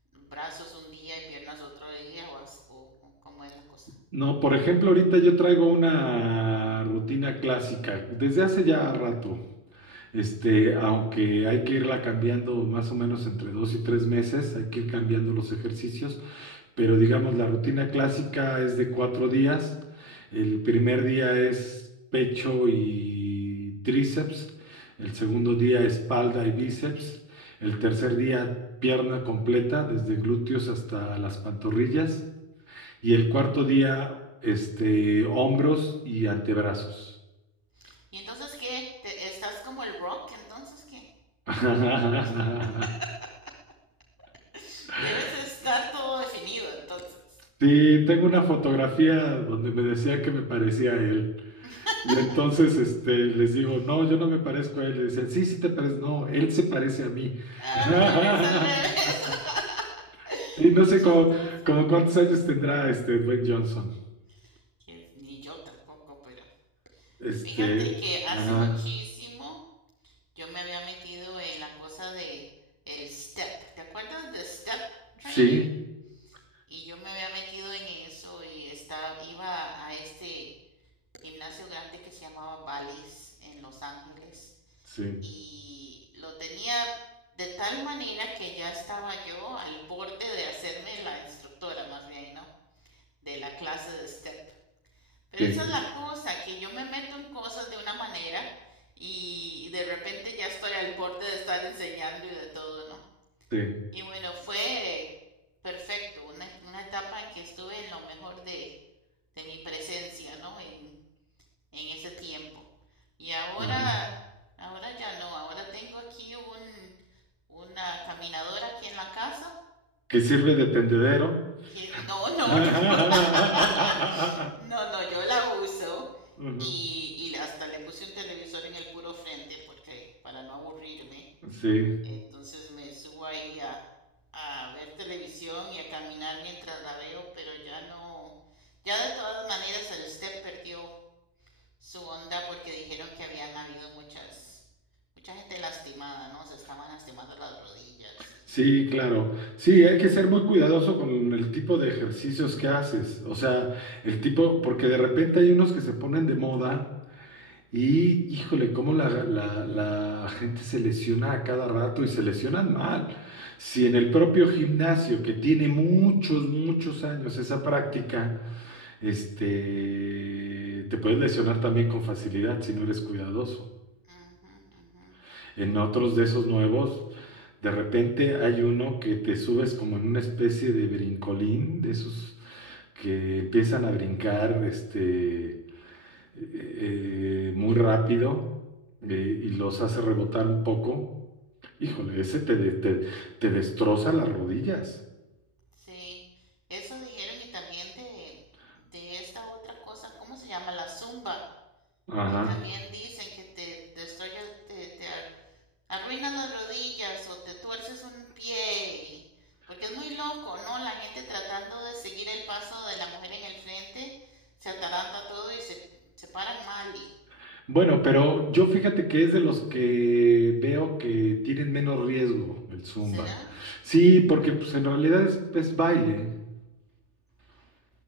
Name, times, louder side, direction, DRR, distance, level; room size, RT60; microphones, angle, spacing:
voice 1, 0.1-3.9 37.8-41.0 42.2-42.3 42.8-43.1 43.4-43.5 44.5-47.4 51.6-52.2 57.6-60.6 61.0-61.8 64.3-64.6 64.9-66.4 66.9-67.1 67.4-69.6 70.0-72.4 72.9-74.9 75.2-75.7 76.1-76.4 76.7-80.5 81.2-84.5 84.8-84.9 85.2-86.9 87.4-92.5 92.8-94.3 95.0-103.0 103.9-105.1 105.6-108.7 109.4-110.9 111.7-112.6 113.2-114.2 114.6-117.2 117.5-119.5 121.7-126.3 126.6-131.3 132.0-133.8 134.3-140.9 141.4-141.5 141.8-144.6 145.2-148.4 174.1-175.1 195.8-198.4 198.9-201.4 202.3-205.5 205.9-215.8 216.2-217.1 223.0-223.5, right 1 dB, 15° right, 1 dB, 4.2 m, -36 dB
voice 2, 4.1-9.4 9.7-21.9 22.1-32.2 32.7-37.2 41.5-42.9 44.9-45.4 47.6-58.7 60.6-63.9 67.2-67.9 68.3-68.7 75.2-75.7 84.9-85.2 95.4-95.6 103.5-103.8 113.6-113.9 120.1-122.1 122.5-124.5 126.4-126.7 131.4-132.0 146.6-146.7 148.2-173.6 175.2-188.4 189.0-191.1 191.8-195.0 198.6-198.8 202.1-202.6 217.4-226.4, right 1 dB, 80° right, 4 dB, 3.4 m, -25 dB
25.0 x 19.0 x 9.2 m, 0.98 s
omnidirectional pair, 1.2 m